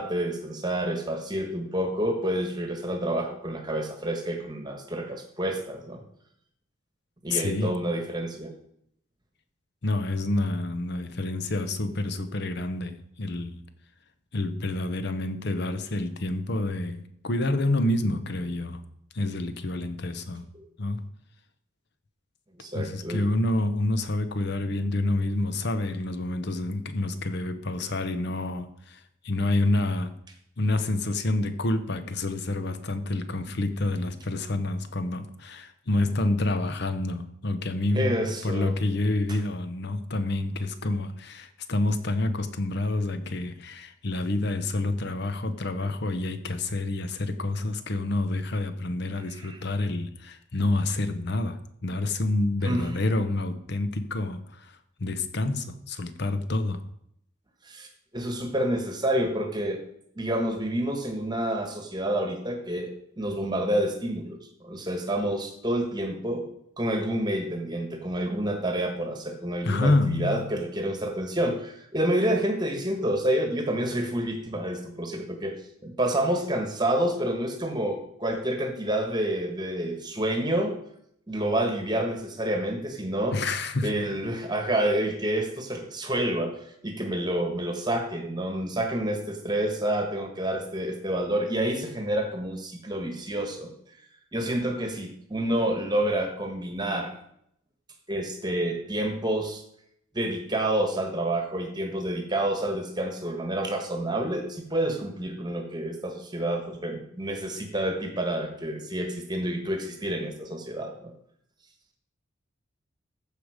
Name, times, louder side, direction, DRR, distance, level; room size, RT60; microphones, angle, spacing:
voice 1, 0.0-6.0 7.2-8.5 20.5-20.6 22.6-23.3 37.9-38.7 49.3-49.6 52.6-53.1 57.6-59.8 60.2-66.4 66.8-75.5 75.8-80.7 81.3-83.4 83.8-93.7 94.3-97.1 98.1-99.6 100.1-111.1, right 1 dB, 20° right, 5 dB, 1.3 m, -28 dB
voice 2, 7.3-7.8 9.8-13.6 14.3-18.8 19.1-20.4 20.8-21.1 22.7-30.2 30.6-56.8 69.6-70.5 83.3-84.1, left 2 dB, 50° left, 10 dB, 0.9 m, -28 dB
14.5 x 5.2 x 4.9 m, 0.72 s
head